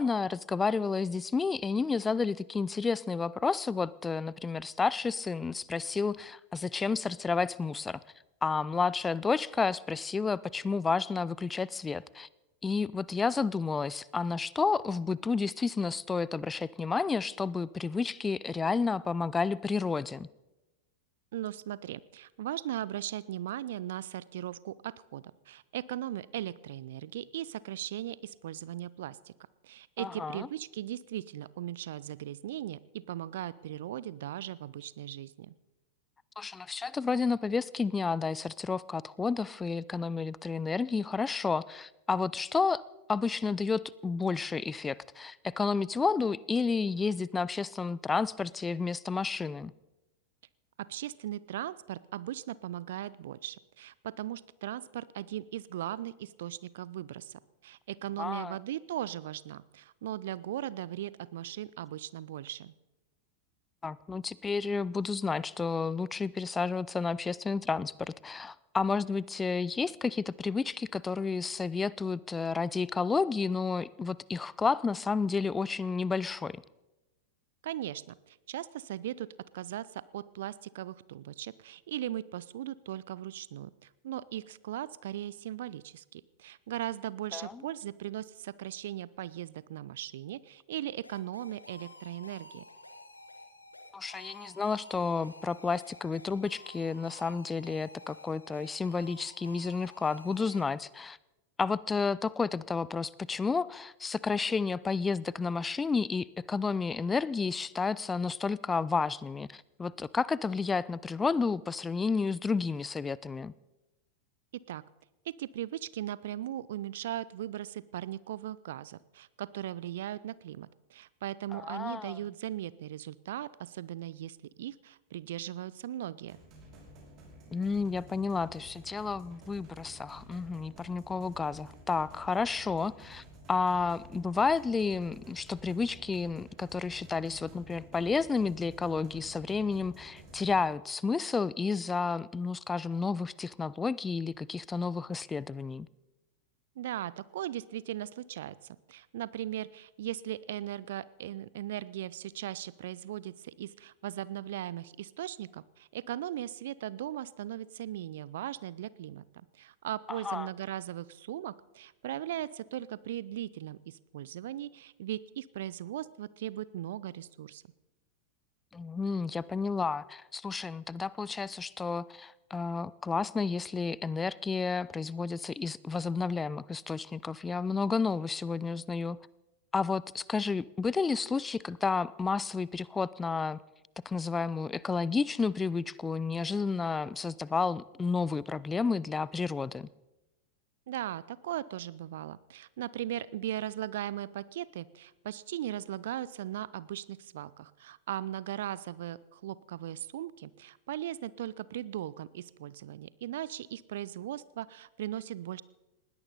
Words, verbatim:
Она разговаривала с детьми, и они мне задали такие интересные вопросы. Вот, э, например, старший сын спросил, а зачем сортировать мусор, а младшая дочка спросила, почему важно выключать свет. И вот я задумалась, а на что в быту действительно стоит обращать внимание, чтобы привычки реально помогали природе? Но смотри, важно обращать внимание на сортировку отходов, экономию электроэнергии и сокращение использования пластика. Эти Ага. привычки действительно уменьшают загрязнение и помогают природе даже в обычной жизни. Слушай, ну все это вроде на повестке дня, да, и сортировка отходов, и экономия электроэнергии, хорошо. А вот что обычно дает больший эффект? Экономить воду или ездить на общественном транспорте вместо машины? Общественный транспорт обычно помогает больше, потому что транспорт один из главных источников выбросов. Экономия А, воды тоже важна, но для города вред от машин обычно больше. так, ну теперь буду знать, что лучше пересаживаться на общественный транспорт. А может быть, э, есть какие-то привычки, которые советуют э, ради экологии, но вот их вклад на самом деле очень небольшой? Конечно, часто советуют отказаться от пластиковых трубочек или мыть посуду только вручную, но их склад скорее символический. Гораздо больше Да. пользы приносит сокращение поездок на машине или экономия электроэнергии. Слушай, я не знала, что про пластиковые трубочки на самом деле это какой-то символический мизерный вклад. Буду знать. А вот э, такой тогда вопрос. Почему сокращение поездок на машине и экономия энергии считаются настолько важными? Вот как это влияет на природу по сравнению с другими советами? Итак, эти привычки напрямую уменьшают выбросы парниковых газов, которые влияют на климат. Поэтому они А, дают заметный результат, особенно если их придерживаются многие. м, я поняла, то есть все дело в выбросах мгм, и парниковых газах. Так, хорошо. А бывает ли, что привычки, которые считались, вот, например, полезными для экологии, со временем теряют смысл из-за, ну, скажем, новых технологий или каких-то новых исследований? Да, такое действительно случается. Например, если энерго- эн- энергия все чаще производится из возобновляемых источников, экономия света дома становится менее важной для климата, а польза Ага. многоразовых сумок проявляется только при длительном использовании, ведь их производство требует много ресурсов. Мгм, я поняла. Слушай, ну тогда получается, что э, классно, если энергия производится из возобновляемых источников. Я много нового сегодня узнаю. А вот скажи, были ли случаи, когда массовый переход на так называемую экологичную привычку неожиданно создавал новые проблемы для природы? Да, такое тоже бывало. Например, биоразлагаемые пакеты почти не разлагаются на обычных свалках, а многоразовые хлопковые сумки полезны только при долгом использовании, иначе их производство приносит больше.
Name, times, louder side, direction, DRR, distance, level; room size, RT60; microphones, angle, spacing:
voice 1, 0.0-8.0 8.4-12.3 12.6-20.3 30.0-30.5 36.4-42.8 43.1-49.7 58.2-58.6 63.8-76.6 87.3-87.6 93.9-101.2 101.6-113.5 121.5-122.2 127.5-145.9 160.1-160.5 168.7-179.2 179.7-183.6 184.1-189.9, left 4 dB, 15° left, 21 dB, 0.4 m, -31 dB
voice 2, 21.3-29.3 29.6-35.5 50.8-62.7 77.6-79.3 79.5-92.6 114.5-114.8 115.3-126.4 146.8-148.6 148.9-159.2 159.6-167.6 190.9-205.6, right 12 dB, 60° right, 20 dB, 0.5 m, -38 dB
sound 1, 91.0-100.6, left 2 dB, 85° left, 1.5 m, -51 dB
sound 2, 126.3-140.6, right 1 dB, 35° right, 5.4 m, -52 dB
20.0 x 17.0 x 4.1 m, 1.0 s
figure-of-eight pair, 90°, 0 cm